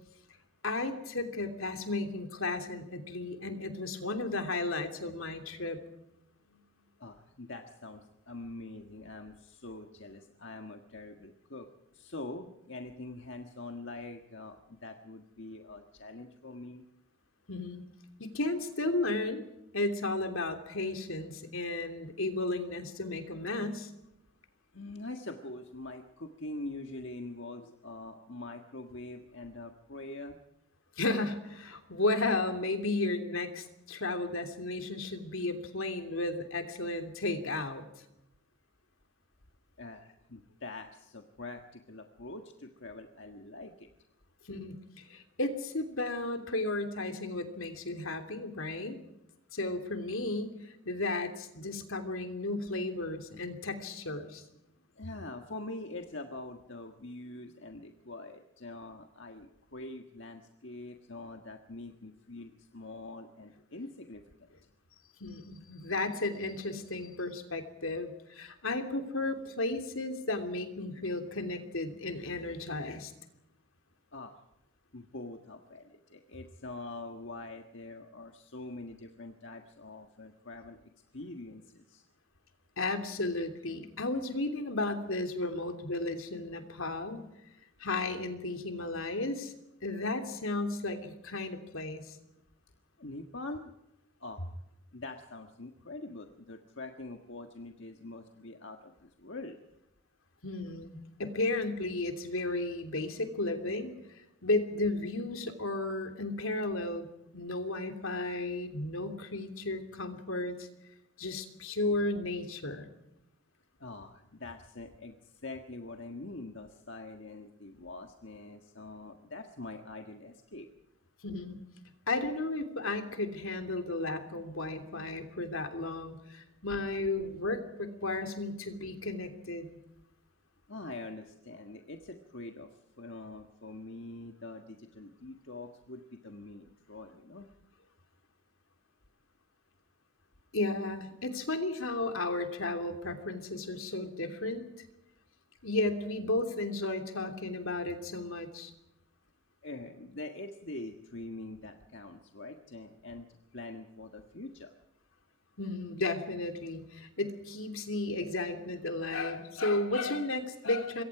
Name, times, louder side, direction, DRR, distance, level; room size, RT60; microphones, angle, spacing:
voice 1, 0.6-5.8 6.5-6.6 17.5-17.8 18.2-19.5 19.7-23.9 31.0-38.0 44.5-49.0 49.5-54.4 65.2-73.1 82.8-87.2 87.8-89.5 89.8-92.2 100.4-103.9 104.4-107.1 107.3-110.7 111.2-112.9 121.2-121.6 122.1-129.8 140.5-144.6 145.6-148.7 155.6-161.0, left 2 dB, 75° left, 6 dB, 3.0 m, -34 dB
voice 2, 7.0-16.8 24.7-30.4 39.8-43.9 54.9-64.2 74.1-74.4 74.9-82.0 93.0-93.7 94.2-94.4 94.9-99.6 113.8-120.7 130.7-137.5 149.6-153.3 153.5-154.7, left 2 dB, 60° left, 4 dB, 1.7 m, -44 dB
26.5 x 23.0 x 4.9 m, 0.87 s
head